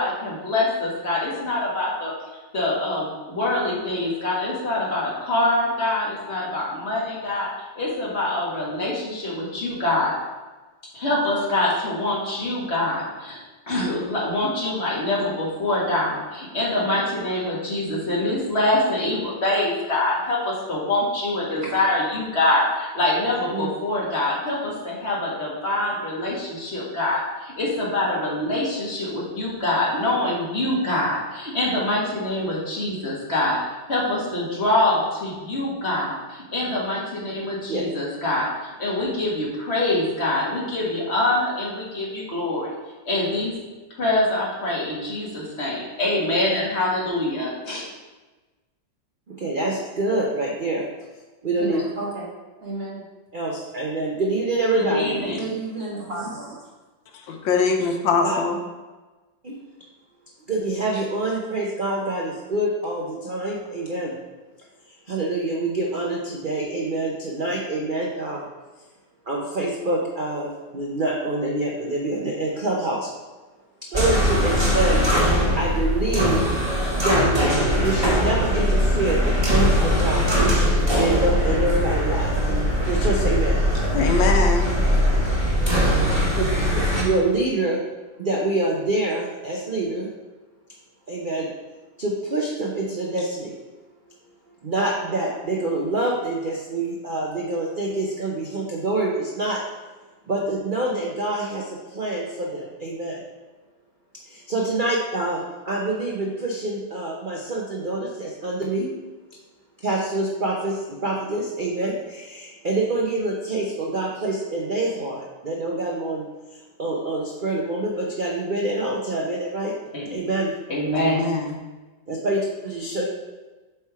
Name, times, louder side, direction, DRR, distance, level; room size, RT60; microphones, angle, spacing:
voice 1, 0.0-2.1 2.5-7.5 7.8-10.1 10.9-33.6 33.9-42.7 43.1-43.5 44.0-47.9 54.7-55.4 119.9-120.1 120.7-121.2, left 1 dB, 35° left, -5 dB, 1.7 m, -24 dB
voice 2, 49.3-50.9 51.4-51.8 53.3-55.2 58.2-58.4 59.4-59.5 60.5-64.2 65.1-68.4 69.3-73.1 73.9-75.0 75.6-76.4 77.0-77.3 77.8-80.3 81.0-83.6 86.4-86.5 86.7-87.8 88.2-90.1 91.1-91.5 92.0-93.5 94.6-99.6 100.3-103.2 104.3-108.9 109.8-116.3 116.8-119.7 120.1-120.5 122.1-123.0, right 2 dB, 60° right, -2 dB, 0.5 m, -26 dB
voice 3, 51.6-52.3 52.6-53.0 55.3-56.6, right 2 dB, 40° right, -5 dB, 1.1 m, -31 dB
voice 4, 57.5-58.6 83.9-84.7 120.9-121.6, left 4 dB, 90° left, 3 dB, 1.6 m, -22 dB
sound 1, 73.9-87.0, equal, 15° right, 1.3 m, -21 dB
7.7 x 3.5 x 4.6 m, 1.2 s
omnidirectional pair, 2.0 m